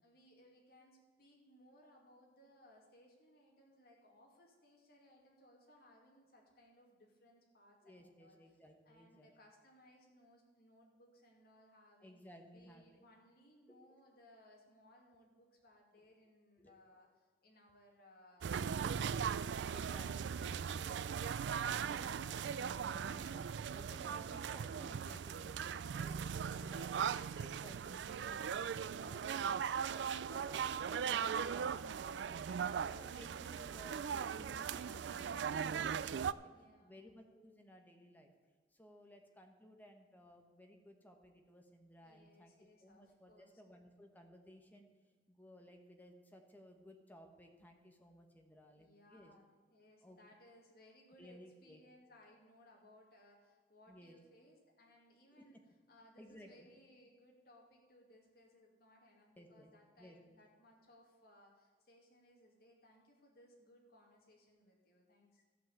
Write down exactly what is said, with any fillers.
we we can speak more about the stationery items, like office stationery items also having such kind of different parts Yes, and yes, all. exactly, And the exactly. customized notes, notebooks and all having. Exactly, We having. only know the small notebooks were there in the in our uh, library or something. But now we have different different notebooks. Very much use in our daily life. So let's conclude and uh, very good topic it was, Indra, and Yes, thank you yes, so much of for just a course. wonderful conversation. Go like with a, such a good topic. Thank you so much, Indra. Like yes, Yeah, yes, okay, that is very good really great. experience. I know about uh, what you Yes, faced, and even uh, this is exactly. very good topic to discuss. It's not enough Yes, because yes, that yes. kind, that much of uh, stationaries is there. Thank you for this good conversation with you. Thanks.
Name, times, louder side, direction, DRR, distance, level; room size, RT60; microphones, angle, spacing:
voice 1, 0.0-8.4 8.8-12.2 12.5-18.5 18.8-21.4 26.4-27.0 36.4-37.0 41.9-43.5 48.7-55.6 55.9-65.4, left 1 dB, 60° left, -1 dB, 2.4 m, -65 dB
voice 2, 7.8-9.3 12.0-13.1 13.7-14.0 16.6-16.7 19.7-26.2 26.6-29.6 29.9-36.5 36.8-38.3 38.7-42.5 42.8-44.9 45.3-49.3 50.0-50.2 51.2-51.8 53.9-54.2 55.4-55.6 56.2-56.7 59.4-59.7 60.0-60.4, equal, 10° left, 3 dB, 1.2 m, -59 dB
sound 1, 18.4-36.3, right 7 dB, 85° right, 0.4 m, -39 dB
13.0 x 5.7 x 7.9 m, 1.5 s
head